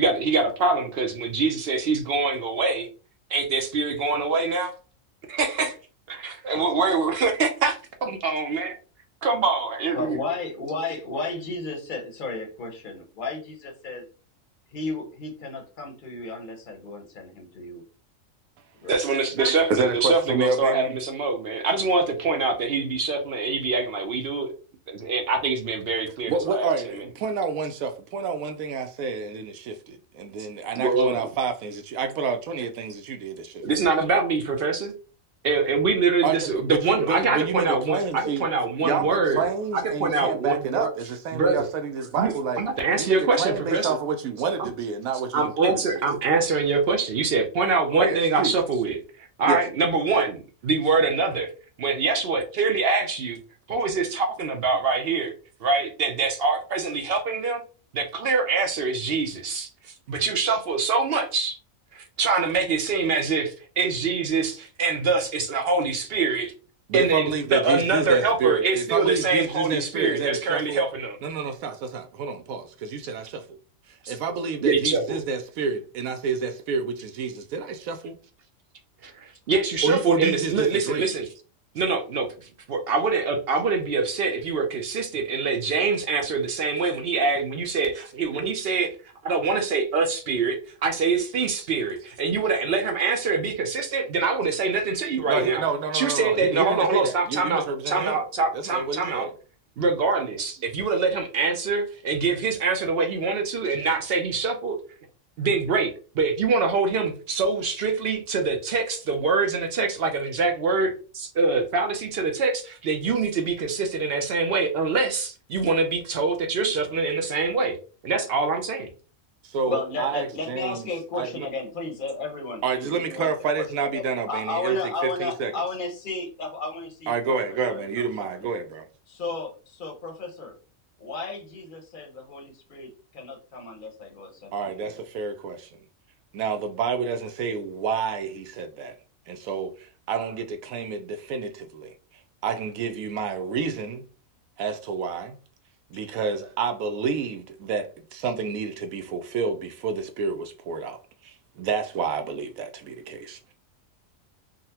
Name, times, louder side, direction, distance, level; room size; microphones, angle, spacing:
voice 1, 0.0-2.9 3.3-4.7 5.3-5.8 6.5-8.8 9.2-10.2 18.9-24.5 24.9-27.0 30.8-31.2 33.6-34.9 35.4-39.5 39.7-40.9 41.3-41.7 42.2-44.0 44.6-44.7 45.3-49.0 49.4-51.5 51.8-53.4 53.7-55.3 55.6-57.6 57.9-59.7 60.1-61.6 61.9-66.5 66.9-71.2 74.0-74.1 74.6-75.2 79.0-81.3 81.7-82.3 82.7-89.0 89.2-95.6 95.9-99.3 99.8-104.8 105.4-117.8 118.0-118.9, right 4 dB, 60° right, 0.7 m, -24 dB
voice 2, 9.9-14.0 14.7-17.8 18.8-18.9 119.7-127.4 127.7-128.5 129.1-130.5 131.0-134.9, left 3 dB, 45° left, 0.8 m, -33 dB
voice 3, 19.4-20.9 26.3-33.6 36.2-38.5 38.8-42.6 43.0-45.8 48.0-48.5 49.4-49.6 66.9-70.8 71.2-73.6 74.1-78.2 79.8-81.0 95.3-98.2 98.5-99.3 119.4-121.5 122.6-124.8 125.0-125.5 127.1-128.8 134.5-135.7 136.3-139.0 139.3-141.9 142.4-144.0 144.6-145.4 145.9-153.5, right 5 dB, 80° right, 1.0 m, -29 dB
3.8 x 2.0 x 2.8 m
omnidirectional pair, 1.4 m